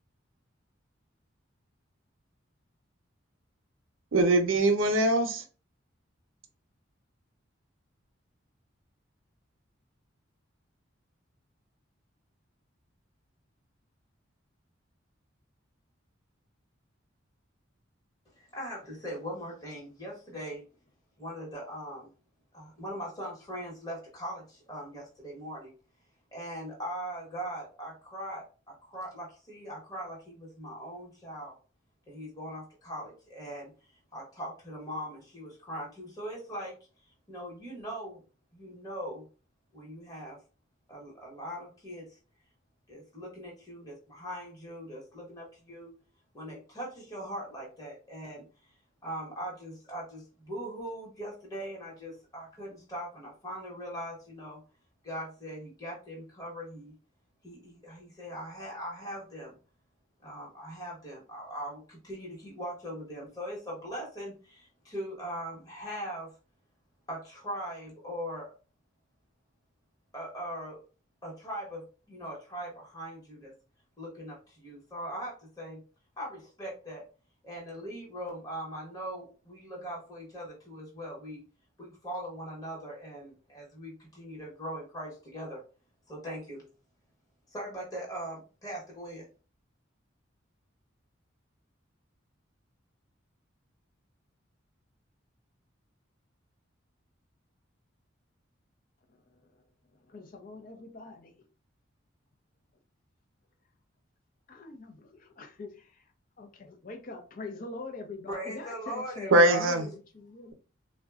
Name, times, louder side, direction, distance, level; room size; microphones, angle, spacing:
voice 1, 4.1-5.4 109.3-109.9, right 1 dB, 80° right, 0.6 m, -22 dB
voice 2, 18.4-20.6 21.2-22.1 22.5-25.7 26.3-31.5 32.1-33.7 34.1-36.7 37.3-38.2 38.5-39.2 39.7-40.4 40.9-42.1 42.9-45.9 46.3-48.4 49.0-54.6 55.0-56.9 57.4-59.6 60.2-66.3 67.1-68.5 70.1-70.8 71.2-73.5 74.0-75.8 76.2-77.0 77.4-81.4 81.8-85.6 86.1-86.6 87.5-89.3 108.3-109.9, equal, 20° left, 1.0 m, -40 dB
voice 3, 100.1-101.4 104.5-106.0 106.4-110.5, left 3 dB, 45° left, 0.5 m, -44 dB
3.6 x 2.2 x 2.3 m
head